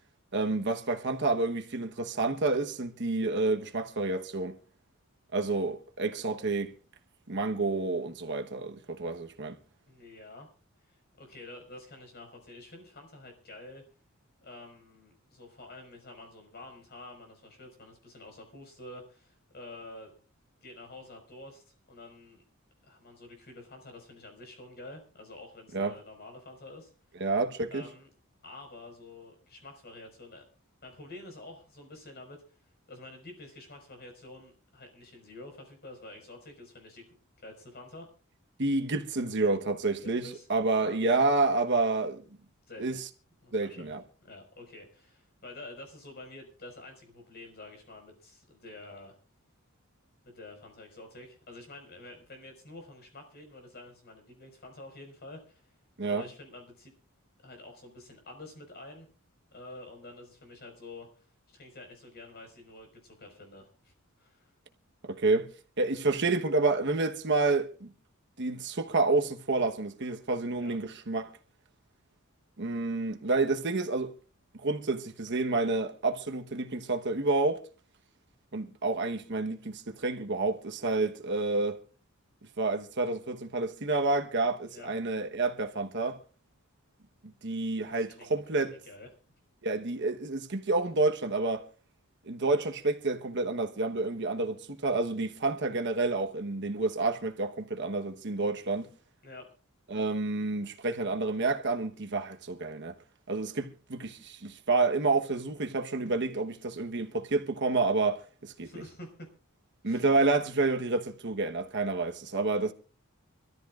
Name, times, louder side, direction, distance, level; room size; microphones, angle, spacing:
voice 1, 0.3-4.6 5.3-6.7 7.3-9.6 25.7-25.9 27.2-27.8 38.6-42.2 42.8-43.0 43.5-44.0 56.0-56.3 65.0-65.5 65.8-67.9 68.4-71.3 72.6-74.1 74.6-77.6 78.5-81.8 82.6-86.2 87.4-88.7 89.6-91.7 92.2-98.9 99.9-102.9 103.3-108.7 109.8-112.7, right 3 dB, 55° right, 1.1 m, -29 dB
voice 2, 9.9-10.5 10.8-13.8 14.4-20.1 20.6-22.4 22.8-27.2 27.7-28.1 28.4-30.4 30.8-38.1 39.2-39.3 40.2-40.5 40.8-41.0 42.7-43.0 43.4-49.2 50.2-55.8 56.1-56.9 57.4-59.1 59.5-64.5 70.5-70.8 84.7-84.9 87.8-89.1 99.2-99.5 108.6-109.3 109.8-110.0, left 2 dB, 50° left, 5.1 m, -48 dB
25.5 x 13.5 x 2.5 m
head